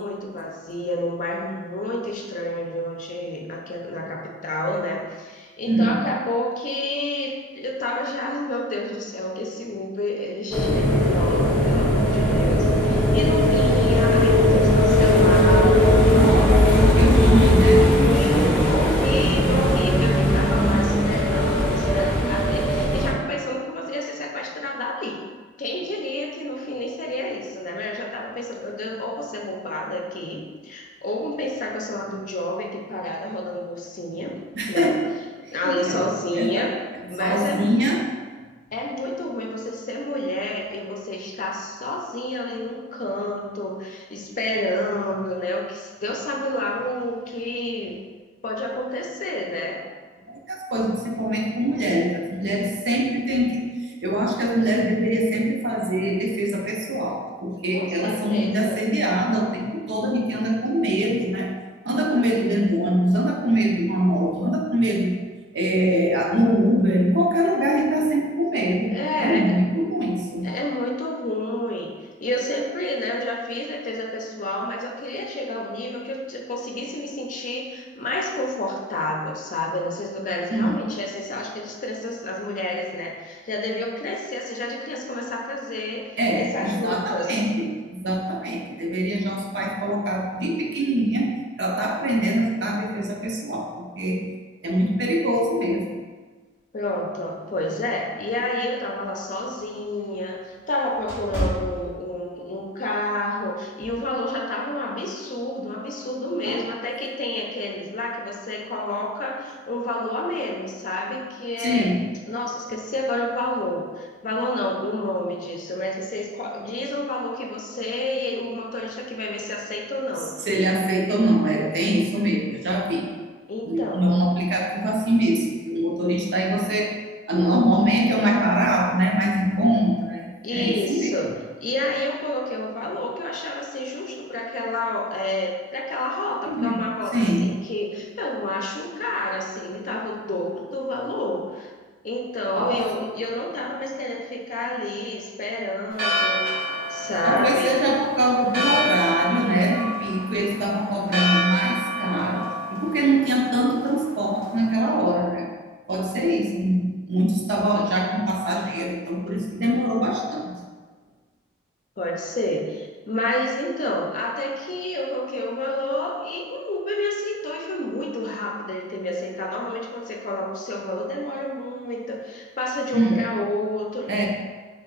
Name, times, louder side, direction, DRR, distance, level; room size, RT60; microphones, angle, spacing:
voice 1, 0.0-16.1 18.1-25.2 25.6-34.4 34.7-35.0 35.5-36.8 37.1-37.7 38.7-48.0 48.4-49.8 57.7-58.8 68.9-69.5 70.4-87.3 96.7-111.9 112.3-120.3 123.5-124.0 130.4-131.3 131.6-141.7 142.0-146.5 146.9-147.7 162.0-174.1, left 1 dB, 45° left, 0 dB, 0.6 m, -29 dB
voice 2, 5.7-6.0 16.1-18.4 34.5-35.2 35.4-36.0 36.3-36.7 37.2-38.0 50.3-61.5 61.8-65.2 65.5-70.5 80.5-80.8 86.2-91.3 91.6-94.2 94.6-95.9 106.4-106.6 111.6-112.0 120.5-123.1 123.6-126.9 127.3-131.1 136.5-136.8 137.1-137.4 142.5-142.8 147.2-155.5 155.9-160.5 172.9-173.2 174.1-174.3, right 1 dB, 75° right, 0 dB, 0.7 m, -23 dB
sound 1, 10.5-23.1, left 1 dB, 10° left, 0.7 m, -18 dB
sound 2, 98.8-102.5 103.0-103.2 103.8-104.1, equal, 10° right, 1.2 m, -32 dB
Church bell, 145.9-154.8, equal, 55° right, 1.0 m, -28 dB
3.4 x 2.9 x 3.9 m, 1.4 s
head